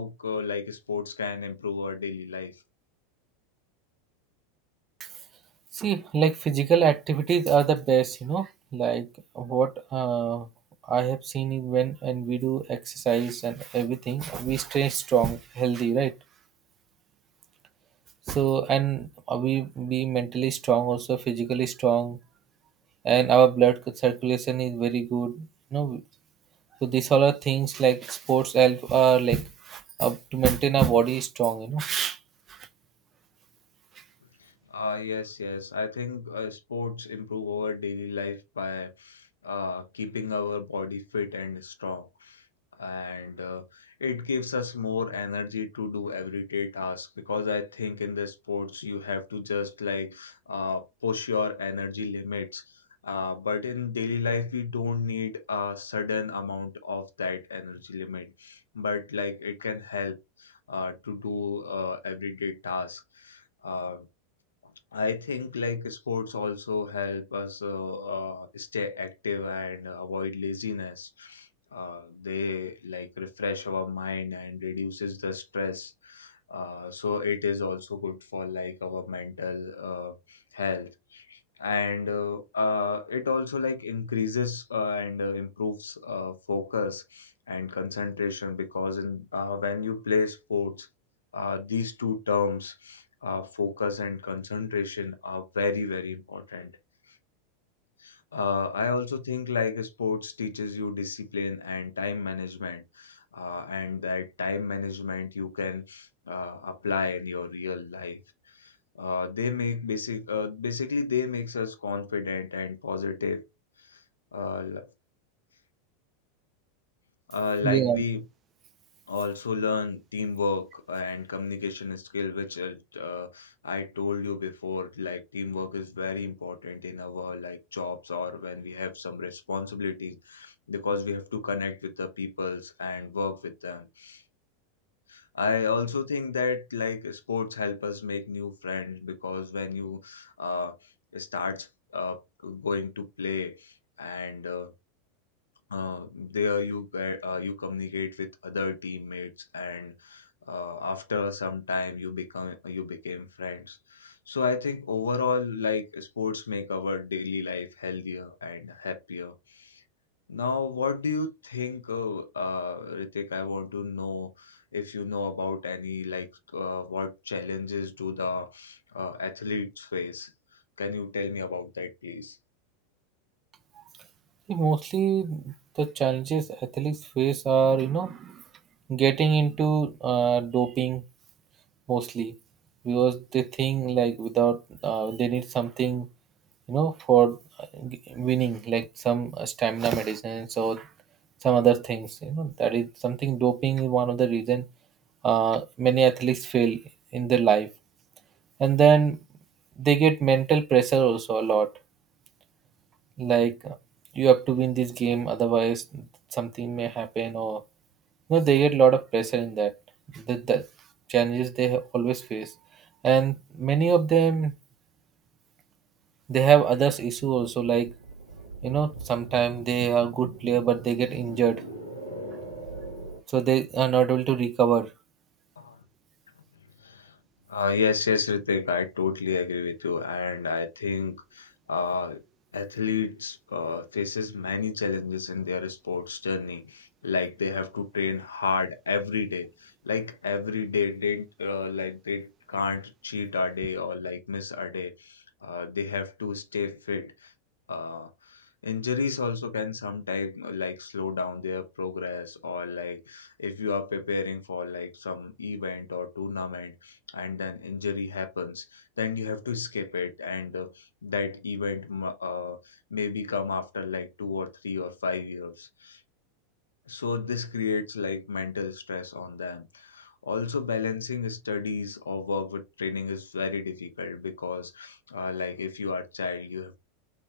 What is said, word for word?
uh, like sports can improve our daily life. See, like physical activities are the best, you know. Like what uh, I have seen is when and we do exercise and everything, we stay strong, healthy, right? So and we be mentally strong, also physically strong, and our blood circulation is very good. You know, so these all are things like sports help, uh, like uh, to maintain our body strong. You know. Uh, yes, yes. I think uh, sports improve our daily life by uh, keeping our body fit and strong. And uh, it gives us more energy to do everyday tasks because I think in the sports you have to just like uh, push your energy limits. Uh, but in daily life we don't need a sudden amount of that energy limit, but like it can help uh, to do uh, everyday tasks. Uh, I think like sports also help us uh, uh, stay active and avoid laziness. Uh, they like refresh our mind and reduces the stress. Uh, so it is also good for like our mental uh, health, and uh, uh, it also like increases uh, and uh, improves uh, focus and concentration because in uh, when you play sports, uh, these two terms, uh, focus and concentration, are very very important. uh, I also think like sports teaches you discipline and time management, uh, and that time management you can uh, apply in your real life. Uh, they make basic uh, basically they makes us confident and positive. Uh, l- uh, like Yeah. we also learn teamwork and communication skill, which uh, uh, I told you before. Like teamwork is very important in our like jobs or when we have some responsibilities, because we have to connect with the peoples and work with them. I also think that like sports help us make new friends because when you uh, start uh, going to play, and uh, uh, there you get uh, you communicate with other teammates, and uh, after some time you become you became friends. So I think overall like sports make our daily life healthier and happier. Now, what do you think, uh, uh, Ritik? I want to know if you know about any like uh, what challenges do the uh, athletes face. Can you tell me about that, please? See, mostly the challenges athletes face are, you know, getting into uh, doping mostly because they think like without uh, they need something, you know, for uh, g- winning, like some uh, stamina medicines or some other things. You know, that is something. Doping is one of the reason uh, many athletes fail in their life, and then they get mental pressure also a lot, like uh, you have to win this game otherwise something may happen, or you know, they get a lot of pressure in that. The, the challenges they have always face, and many of them they have others issue also, like you know, sometimes they are good player but they get injured, so they are not able to recover. Uh, yes, yes, Ritik, I totally agree with you, and I think uh, athletes uh, faces many challenges in their sports journey. Like they have to train hard every day, like every day. They uh, like they can't cheat a day or like miss a day. Uh, they have to stay fit. Uh, Injuries also can sometimes like slow down their progress, or like if you are preparing for like some event or tournament and then injury happens, then you have to skip it, and uh, that event m- uh, maybe come after like two or three or five years. So this creates like mental stress on them. Also, balancing studies or work with training is very difficult because uh, like if you are child, you have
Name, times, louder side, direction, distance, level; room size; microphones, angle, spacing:
voice 1, 0.0-2.5 34.4-42.4 42.8-52.6 53.0-64.1 64.9-90.9 91.3-96.7 98.0-108.2 108.6-113.4 113.9-114.0 114.3-114.9 117.3-118.2 119.1-134.2 135.1-140.8 141.1-141.7 141.9-143.7 144.0-144.7 145.7-159.8 160.3-166.3 166.5-170.3 170.8-172.4 225.6-225.8 226.8-227.2 227.5-232.2 232.5-247.3 247.7-266.0 266.9-276.8, left 5 dB, 75° left, 0.5 m, -31 dB
voice 2, 5.7-9.1 9.4-10.5 10.9-16.1 18.3-22.2 23.0-26.0 26.8-32.2 117.6-118.0 174.5-178.4 178.9-181.0 181.9-182.3 182.8-186.1 186.7-187.4 187.7-190.9 191.4-194.7 195.2-196.8 197.1-197.7 198.6-199.2 199.8-201.7 203.2-203.8 204.2-206.0 206.3-207.6 208.3-209.7 210.1-210.7 211.1-212.5 213.0-214.5 216.3-217.9 218.6-221.6 223.3-224.9, right 8 dB, 30° right, 0.4 m, -24 dB
sound 1, 216.9-223.2, right 2 dB, 85° right, 1.5 m, -41 dB
3.3 x 3.1 x 2.8 m
figure-of-eight pair, 85°, 0 cm